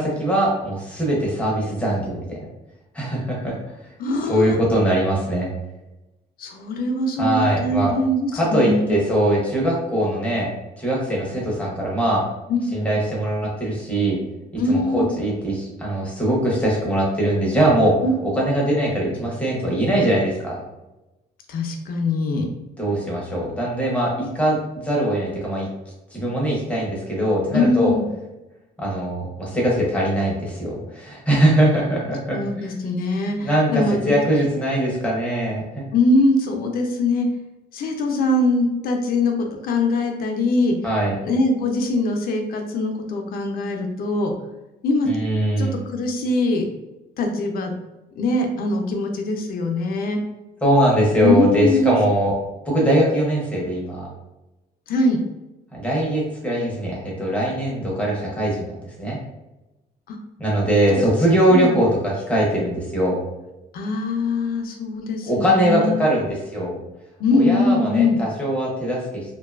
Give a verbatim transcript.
先はもう全てサービス残業みたいな。そういうことになりますね。それはそれではい。まあ、大変ですかといっね。てそういう中学校のね、中学生の生徒さんからまあ、うん。信頼してもらってるし、いうつもコーん。チっていしあの、すごく親しくもらってるんで、じゃあもううん。お金が出ないから行きませんとは言えないじゃないですか。確かに。どうしましょう。なんで、まあ、行かざるを得ないっていうか、まあ、い自分もね、行きたいんですけど、ってうなると、ん。あの、まあ、生活費が足りないんですよ。そうですね。なんかでも、節約術ないですかね。うーん、そうですね。生徒さんたちのこと考えたり、はい。ね、ご自身の生活のことを考えると、今うちょっとーん。苦しい立場ね、あの、お気持ちですよね。そうなんですうよ。で、しかーん。も、僕大学よねん生で今。はい。はい、来月来月ね、えっと、来年度から社会人なんですね。あ、なので、と卒業旅うん。行とか控えてるんですよ。ああ、そうですお金がかね。かるんですよ。うんう親もね、んうん。多少は手助けし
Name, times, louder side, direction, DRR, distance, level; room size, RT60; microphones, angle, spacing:
voice 1, 0.0-2.4 2.9-3.5 4.3-5.5 7.2-7.9 8.3-10.5 10.8-12.2 12.7-14.2 14.7-18.0 18.2-20.6 22.8-25.7 26.1-27.9 28.8-32.4 33.2-35.8 40.8-41.1 45.1-45.7 50.6-52.3 52.7-54.1 55.7-59.2 60.4-63.2 65.2-66.8 67.3-69.2, right 1 dB, 5° left, -4 dB, 0.6 m, -21 dB
voice 2, 4.0-4.6 6.4-9.0 12.5-12.8 14.6-15.1 18.0-18.1 21.5-22.5 27.5-28.0 32.3-34.1 35.9-37.3 37.7-40.7 41.2-44.3 44.8-45.1 45.6-46.7 47.2-47.7 48.2-50.2 51.2-52.0 54.9-55.2 60.1-60.2 60.9-61.0 61.5-61.7 63.7-66.1 67.2-68.2, left 2 dB, 55° left, 3 dB, 0.4 m, -22 dB
2.6 x 2.2 x 2.3 m, 1.0 s
cardioid pair, 170°, 18 cm